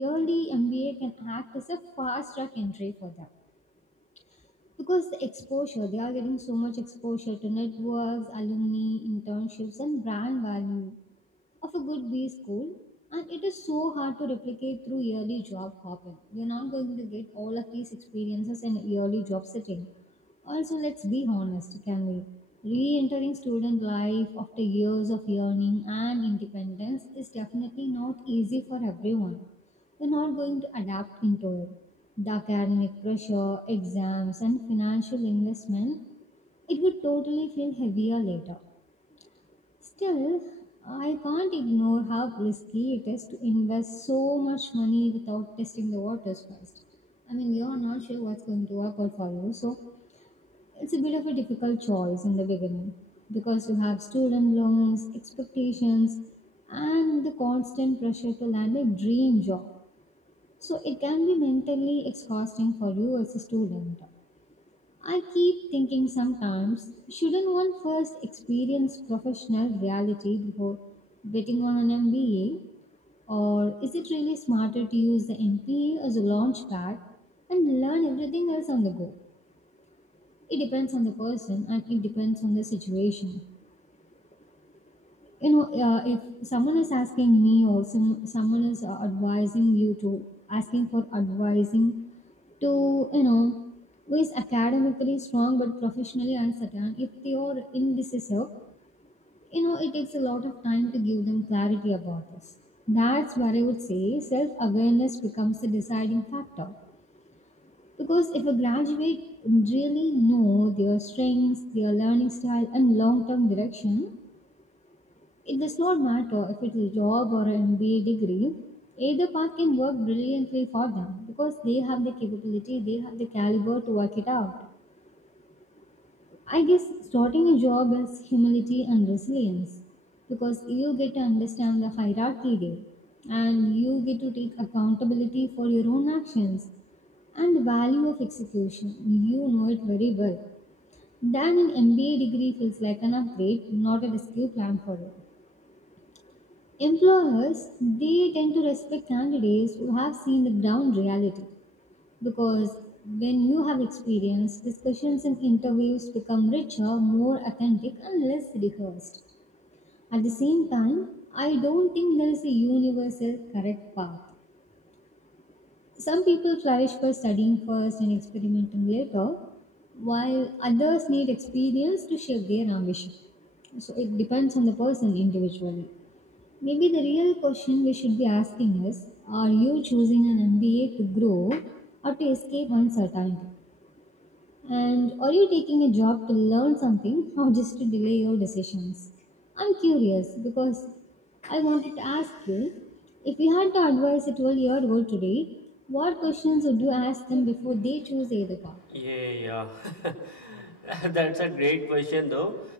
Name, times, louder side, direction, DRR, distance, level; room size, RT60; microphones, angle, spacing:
voice 1, 0.0-3.3 4.8-10.9 11.6-12.7 13.1-17.9 18.1-19.9 20.5-22.2 22.6-29.4 30.0-31.7 32.2-36.0 36.7-38.6 40.0-40.4 40.8-46.4 47.3-49.8 50.7-52.9 53.3-55.0 55.4-56.1 56.7-59.7 60.6-64.0 65.0-70.8 71.2-72.6 73.3-77.0 77.5-79.1 80.5-83.4 85.4-92.0 92.6-93.6 94.1-98.5 99.5-102.4 102.9-106.7 108.0-114.1 115.5-118.6 119.0-124.5 126.5-129.7 130.3-132.8 133.2-136.6 137.3-140.4 141.2-145.1 146.8-151.5 152.2-152.7 153.0-159.0 160.1-164.2 166.0-169.4 169.9-173.1 173.7-175.9 176.6-179.0 179.2-181.6 182.0-183.5 184.6-188.9 189.6-190.8 191.4-192.8 193.2-195.4 195.9-198.8, equal, 5° left, 6 dB, 1.5 m, -26 dB
voice 2, 198.9-202.5, left 1 dB, 30° left, 4 dB, 3.0 m, -28 dB
29.5 x 25.0 x 7.5 m, 0.65 s
omnidirectional pair, 1.1 m